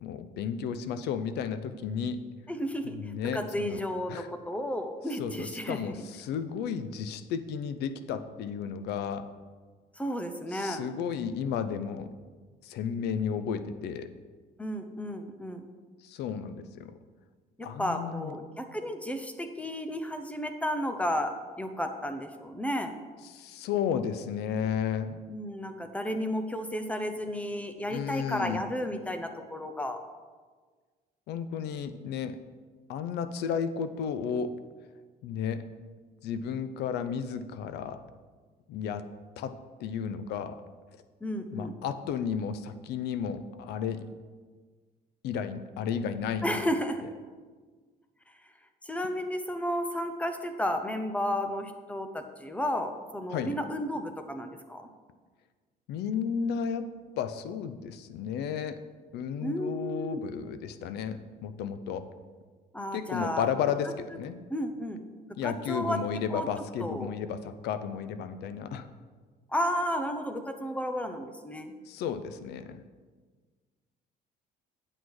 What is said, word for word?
もう勉強しましょうみたいな時に、部ね、活以上のことを熱中そうそう、しかもてすごい自主的にできたっていうのが、そうですね。すごい今でも鮮明に覚えてて、うんうんうん。そうなんですよ。やっあぱんなにこう、逆に自主的に始めたのが良かったんでしょうね。そうですね。うん、なんか誰にも強制されずに、やうりたいからやるん。みたいなところがほんとにね、あんな辛いことをね、自分から自らやったっていうのが、うんうま、ん。後にも先にもあれ以来あれ以外ないなと思って。ちなみにその参加してたメンバーの人たちは、そのみんなはい。運動部とかなんですか？みんなやっぱそうですね、うー運動ん。部でしたね、もともと。ああ、結構もうバじゃあ、部活ラバラですけどね。うんうん、部野活終球部もいれば、わってこうちょっバスケ部もいれば、とサッカー部もいればみたいな。ああ、なるほど、部活もバラバラなんですね。そうですね。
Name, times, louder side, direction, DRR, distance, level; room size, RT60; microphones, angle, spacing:
voice 1, 0.0-2.2 2.8-3.8 4.1-4.3 5.2-9.3 10.5-12.1 12.6-14.1 16.0-16.9 17.6-18.3 23.3-25.2 27.9-28.6 31.3-32.4 32.9-34.5 35.2-35.6 36.2-38.0 38.7-39.1 39.4-40.6 41.5-44.0 45.2-46.6 53.3-53.5 55.9-56.9 57.2-58.8 59.1-62.0 62.9-64.4 65.4-68.9 71.9-72.8, left 7 dB, 80° left, 12 dB, 0.6 m, -33 dB
voice 2, 2.5-5.8 10.0-10.8 14.6-15.7 17.6-21.3 21.6-22.9 25.3-30.0 41.2-41.7 46.4-47.0 48.8-54.9 59.4-60.2 62.7-63.5 64.5-65.0 65.4-66.0 66.3-66.5 66.8-67.1 69.5-71.7, equal, 10° left, 7 dB, 0.8 m, -33 dB
8.7 x 6.3 x 4.8 m, 1.5 s
cardioid pair, 110°, 17 cm